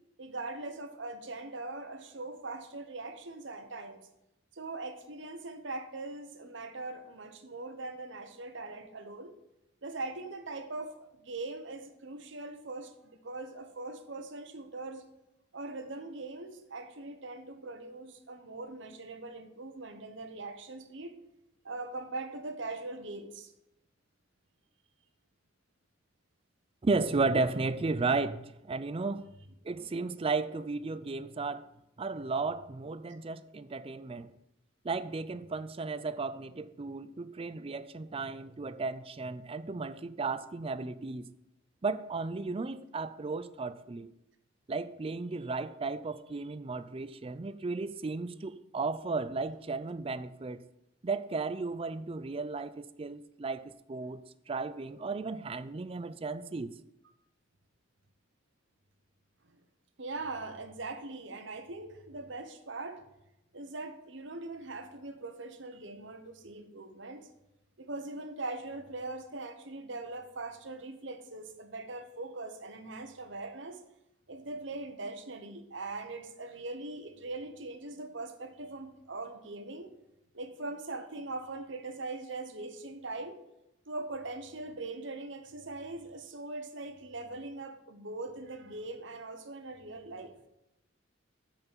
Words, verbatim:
regardless of uh, gender, uh, show faster reactions at times. So, experience and practice matter much more than the natural talent alone. Plus, I think the type of game is crucial first because a first person shooters or rhythm games actually tend to produce a more measurable improvement in the reaction speed uh, compared to the casual games. Yes, you are definitely right. And you know, it seems like video games are, are a lot more than just entertainment. Like they can function as a cognitive tool to train reaction time, to attention, and to multitasking abilities. But only, you know, if approached thoughtfully. Like playing the right type of game in moderation, it really seems to offer like genuine benefits that carry over into real life skills like sports, driving, or even handling emergencies. Yeah, exactly. And I think the best part is that you don't even have to be a professional gamer to see improvements because even casual players can actually develop faster reflexes, a better focus, and enhanced awareness if they play intentionally. And it's a really, it really changes the perspective on, on gaming, like from something often criticized as wasting time to a potential brain training exercise. So it's like leveling up both in the game and also in a real life.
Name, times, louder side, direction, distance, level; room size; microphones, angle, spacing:
voice 1, 0.2-4.0 4.5-9.3 9.8-15.0 15.5-21.2 21.6-23.5 29.7-29.8 59.5-59.6 60.0-63.0 63.5-67.3 67.8-73.8 74.3-79.9 80.3-83.4 83.9-90.4, right 2 dB, 65° right, 1.1 m, -41 dB
voice 2, 26.8-29.3 29.6-31.7 32.0-34.3 34.8-41.3 41.8-44.1 44.7-50.7 51.0-54.2 54.5-56.7, right 3 dB, 30° right, 0.4 m, -34 dB
8.0 x 5.8 x 7.0 m
head